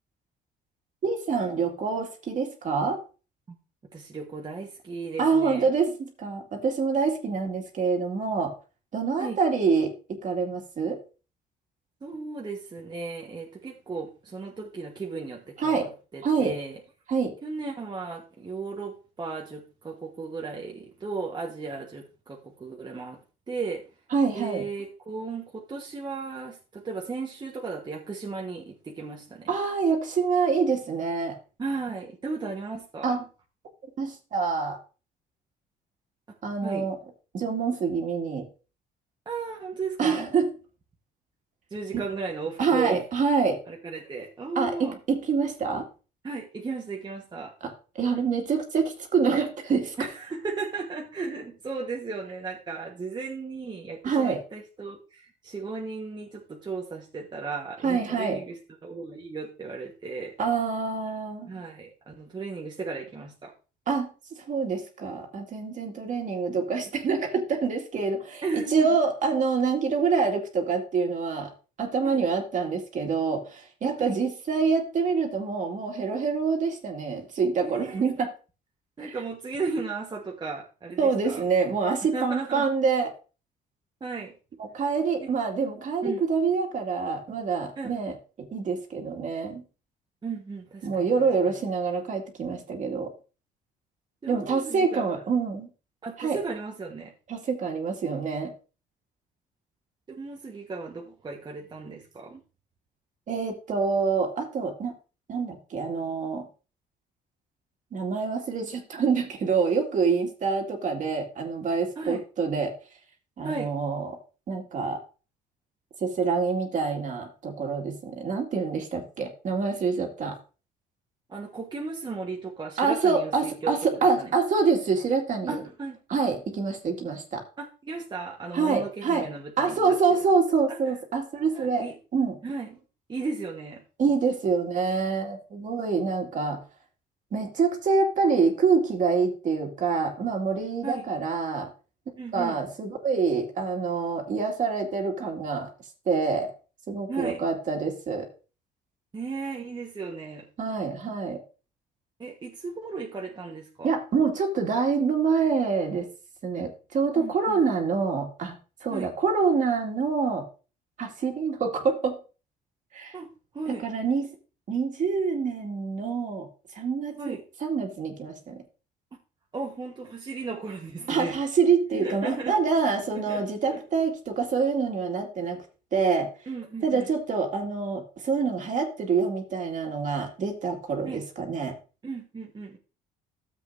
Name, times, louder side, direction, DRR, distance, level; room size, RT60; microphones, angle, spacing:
voice 1, 1.0-3.0 5.2-8.5 8.9-11.0 15.6-15.9 16.2-16.5 17.1-17.3 24.1-24.6 29.5-31.4 33.0-33.2 34.0-34.8 36.4-37.0 37.3-38.5 40.0-40.5 42.6-43.6 44.6-45.9 47.6-50.0 54.0-54.4 57.8-58.4 60.4-61.5 63.9-64.1 64.4-71.5 71.8-78.3 79.0-79.2 81.0-83.1 84.6-89.6 90.8-93.1 94.3-95.7 96.2-96.4 97.3-98.5 103.3-104.9 105.3-106.5 107.9-112.7 113.4-114.2 114.5-115.0 116.0-120.4 122.8-125.6 126.1-127.4 128.5-129.3 129.6-131.8 132.1-132.4 134.0-136.6 137.3-141.7 142.3-145.7 146.1-146.5 146.9-148.3 150.6-151.4 153.8-156.1 156.4-158.5 158.8-160.4 161.0-162.2 162.9-163.2 163.8-164.3 164.7-166.5 166.7-168.6 171.1-175.6 175.9-176.3 176.8-181.8, right 5 dB, 50° right, 3 dB, 2.2 m, -26 dB
voice 2, 3.9-5.7 9.2-9.4 12.0-16.8 17.4-23.2 23.5-23.8 24.3-29.5 31.6-33.3 36.6-36.9 39.2-40.3 41.7-43.0 43.7-45.0 46.2-47.5 50.0-58.6 58.8-60.3 61.5-63.5 68.4-69.0 72.0-72.2 74.0-74.2 77.6-78.1 79.0-81.4 82.1-82.7 84.0-84.3 85.2-85.3 86.0-86.2 87.8-88.0 90.2-91.6 94.2-95.2 96.0-97.1 100.1-102.4 112.0-112.2 113.4-113.7 121.3-124.3 125.5-126.0 127.6-130.0 130.7-130.8 131.3-131.9 132.4-132.8 133.1-133.8 140.8-141.1 142.2-142.6 147.1-147.4 149.1-150.5 152.2-154.0 157.2-157.6 158.9-159.1 163.1-163.3 163.5-163.8 167.2-167.4 169.5-171.3 171.9-172.5 173.1-173.4 173.7-173.8 176.5-177.1 181.0-181.2 182.0-182.8, right 4 dB, 25° right, 0 dB, 1.3 m, -35 dB
13.5 x 7.6 x 2.6 m, 0.34 s
cardioid pair, 110°, 17 cm